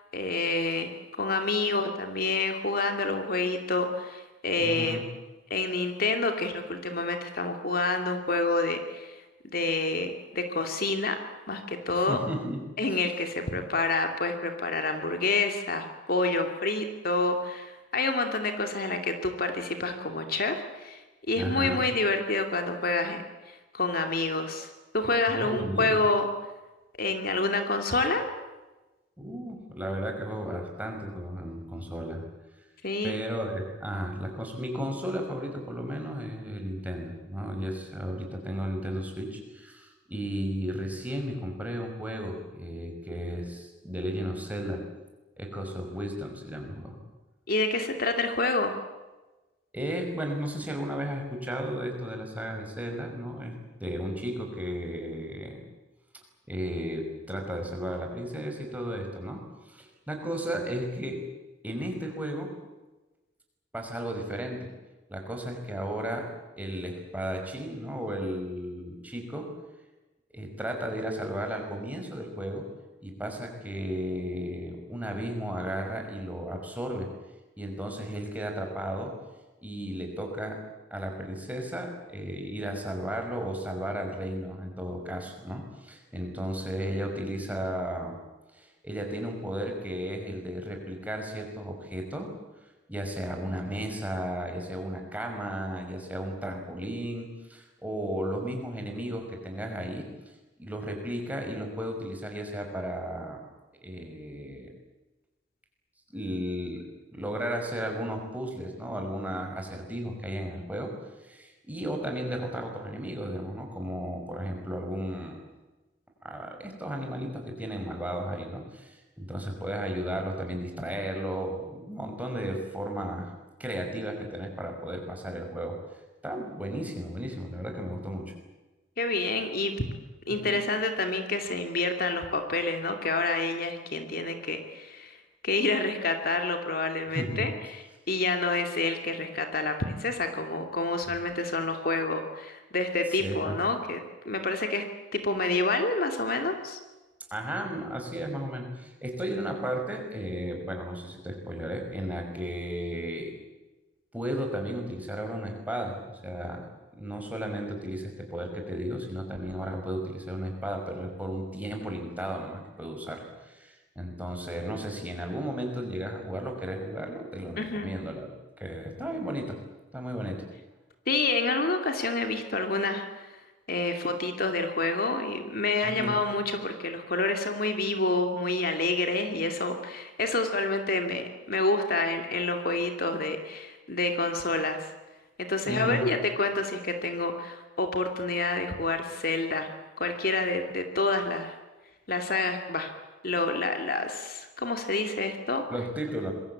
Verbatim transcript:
eh, con amigos también, jugando algún jueguito Ujú. eh, en Nintendo, que es lo que últimamente estamos jugando, un juego de, de, de cocina, más que todo, en el que se prepara, puedes preparar hamburguesas, pollo frito, hay un montón de cosas en las que tú participas como chef y es muy, muy Ajá. divertido cuando juegas en- con amigos. ¿Tú juegas algún Oh. juego en alguna consola? Uh, la verdad que juego bastante juegos en consola. Sí. Pero eh, ah, la cons- mi consola favorita por lo menos es el Nintendo, ¿no? Y es, ahorita tengo el Nintendo Switch y recién me compré un juego eh, que es The Legend of Zelda, Echoes of Wisdom se llama el juego. ¿Y de qué se trata el juego? Eh, bueno, no sé si alguna vez has escuchado de esto de la saga de Zelda, ¿no? Este, un chico que eh, trata de salvar a la princesa y todo esto, ¿no? La cosa es que en este juego pasa algo diferente. La cosa es que ahora el espadachín, ¿no? O el chico eh, trata de ir a salvarla al comienzo del juego y pasa que un abismo agarra y lo absorbe y entonces él queda atrapado y le toca a la princesa eh, ir a salvarlo o salvar al reino en todo caso, ¿no? Entonces ella utiliza, ella tiene un poder que es el de replicar ciertos objetos, ya sea una mesa, ya sea una cama, ya sea un trampolín o los mismos enemigos que tengas ahí, y los replica y los puede utilizar ya sea para eh, lograr hacer algunos puzzles, ¿no? Algunos acertijos que hay en el juego, y o también derrotar otros enemigos, digamos, ¿no? Como por ejemplo algún a estos animalitos que tienen malvados ahí, ¿no? Entonces puedes ayudarlos, también distraerlos, un montón de formas creativas que tenés para poder pasar el juego. Está buenísimo, buenísimo, la verdad que me gustó mucho. Qué bien. Y interesante también que se inviertan los papeles, ¿no? Que ahora ella es quien tiene que, que ir a rescatarlo probablemente. Y ya no es él que rescata a la princesa, como, como usualmente son los juegos de este tipo, Sí. ¿no? Que me parece que es tipo medieval, más o menos. Ajá, así es más o menos. Estoy en una parte, eh, bueno, no sé si te spoileré, en la que puedo también utilizar ahora una espada. O sea, no solamente utiliza este poder que te digo, sino también ahora puedo utilizar una espada, pero es por un tiempo limitado nomás que puedo usarlo. Entonces, no sé si en algún momento llegas a jugarlo, querés jugarlo, te lo Ujú. recomiendo, la verdad, que está bien bonito, está muy bonito. Sí, en alguna ocasión he visto algunas eh, fotitos del juego y me ha llamado Ujú. mucho porque los colores son muy vivos, muy alegres y eso, eso usualmente me, me gusta en, en los jueguitos de, de consolas. Entonces, a ver, ya te Ujú. cuento si es que tengo oportunidad de jugar Zelda, cualquiera de, de todas las, las sagas, va, lo, la- las, ¿cómo se dice esto? Los títulos.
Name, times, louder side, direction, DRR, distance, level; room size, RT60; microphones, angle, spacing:
voice 1, 0.1-0.9 1.2-5.0 5.5-9.1 9.5-11.2 11.5-12.2 12.8-21.0 21.3-24.7 24.9-26.3 27.0-28.2 32.8-33.2 47.5-48.7 129.0-129.7 130.3-135.2 135.4-137.5 138.1-144.0 144.3-144.8 145.1-146.8 167.6-167.9 171.1-173.0 173.7-184.8 185.4-189.7 190.0-191.5 192.1-192.9 193.2-195.6, left 3 dB, 55° left, 6 dB, 2.6 m, -28 dB
voice 2, 4.6-5.1 11.9-12.6 21.4-21.9 25.3-26.0 29.2-32.2 33.0-44.8 45.4-47.0 49.7-55.6 56.5-61.2 61.6-62.5 63.7-64.7 65.1-66.3 66.6-69.5 70.3-72.7 73.0-77.1 77.6-79.2 79.6-80.6 80.9-88.2 88.5-92.3 92.9-100.1 100.6-103.4 103.8-104.7 106.1-106.8 107.1-110.9 111.2-115.4 116.2-123.3 123.6-125.8 126.2-128.3 130.3-130.6 137.1-137.5 143.1-143.6 147.3-153.3 154.1-156.6 157.0-168.3 168.6-169.6 169.9-170.4 175.8-176.2 185.6-186.1 195.7-196.3, equal, 10° right, 2 dB, 5.6 m, -34 dB
26.5 x 22.5 x 8.6 m, 1.1 s
head